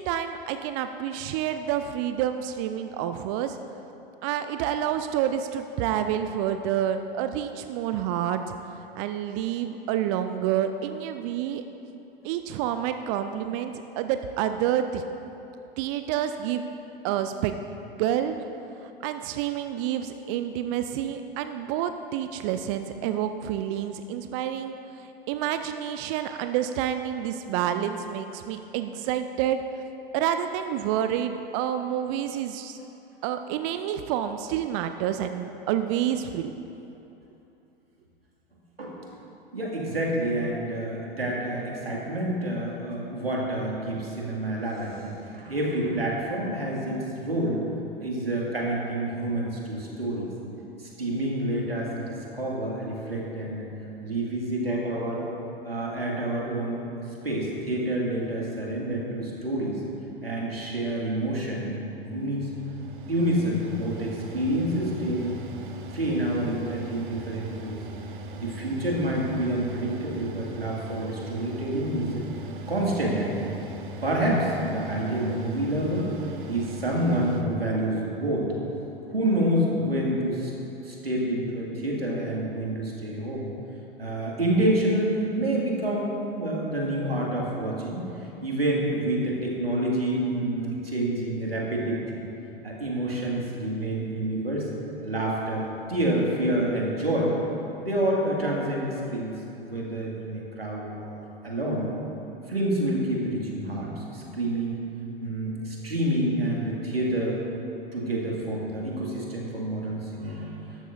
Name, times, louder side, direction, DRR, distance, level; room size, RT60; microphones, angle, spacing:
voice 1, 0.0-3.6 4.2-8.4 8.7-11.6 12.2-15.0 15.8-16.6 17.0-17.6 18.0-18.3 18.8-29.6 30.1-32.8 33.2-36.5, right 10 dB, 35° right, 8 dB, 0.4 m, -28 dB
voice 2, 39.5-47.6 48.0-50.3 50.8-53.7 54.0-55.3 55.6-56.8 57.2-59.8 60.2-62.5 63.1-65.4 65.9-67.8 68.3-72.2 72.7-73.6 74.0-76.1 76.5-78.5 79.1-80.5 80.8-83.5 84.0-88.1 88.4-92.2 92.6-94.7 95.0-97.4 97.8-101.2 101.4-101.9 102.5-104.8 105.2-107.4 107.9-110.5, right 1 dB, 85° right, -3 dB, 2.2 m, -28 dB
Mechanical fan, 62.0-77.4, right 1 dB, 60° right, 1.0 m, -40 dB
13.5 x 12.0 x 2.6 m, 2.9 s
figure-of-eight pair, 90°, 29 cm